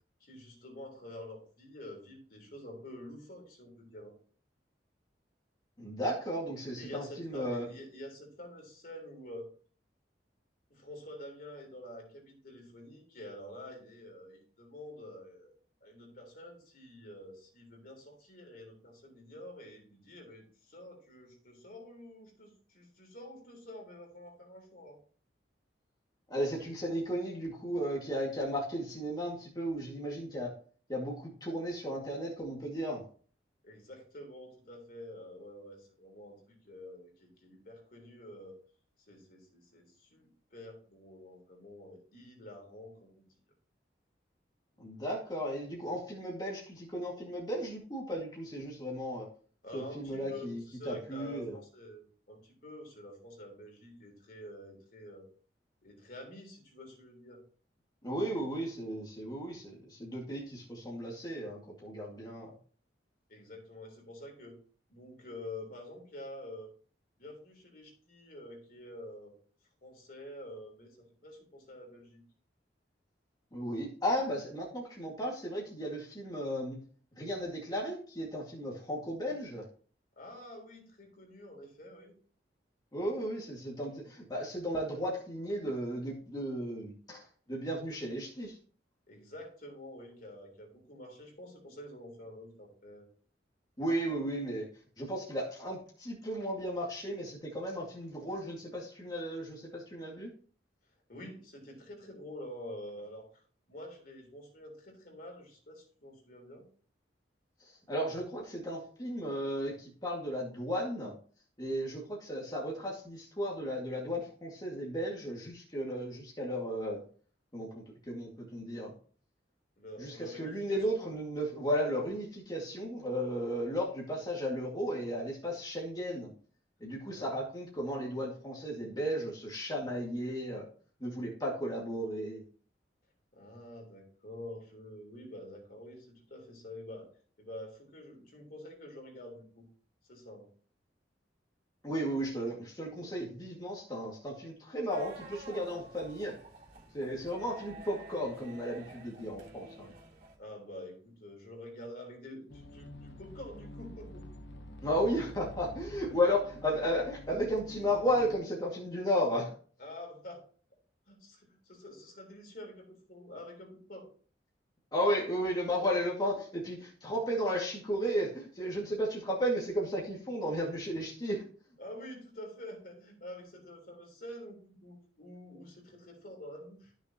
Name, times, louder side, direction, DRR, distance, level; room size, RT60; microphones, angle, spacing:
voice 1, 0.2-4.2 6.8-9.5 10.7-15.5 15.8-25.0 33.6-38.6 39.1-43.3 49.6-55.3 55.8-57.4 63.3-64.6 64.9-66.7 67.2-69.3 69.8-72.2 80.2-82.1 89.1-93.1 101.1-103.4 103.7-106.7 119.8-121.0 127.0-127.4 133.3-137.1 137.4-139.7 140.1-140.5 150.4-154.3 159.8-160.5 161.1-164.1 171.8-176.9, left 1 dB, 55° left, 1 dB, 3.6 m, -48 dB
voice 2, 5.8-7.7 26.3-30.5 30.9-33.0 44.8-49.3 49.7-51.6 58.0-62.5 73.5-76.8 77.2-79.6 82.9-88.6 93.8-94.7 95.0-100.3 107.6-111.1 111.6-117.0 117.5-118.9 120.0-126.3 126.8-130.7 131.0-132.4 141.8-146.4 146.9-149.9 154.8-159.5 164.9-171.4, equal, 25° left, -3 dB, 2.2 m, -34 dB
sound 1, 144.9-150.3, right 2 dB, 50° right, 3.1 m, -51 dB
sound 2, 152.5-158.4, left 1 dB, 75° left, 1.2 m, -48 dB
13.5 x 6.4 x 3.0 m, 0.43 s
head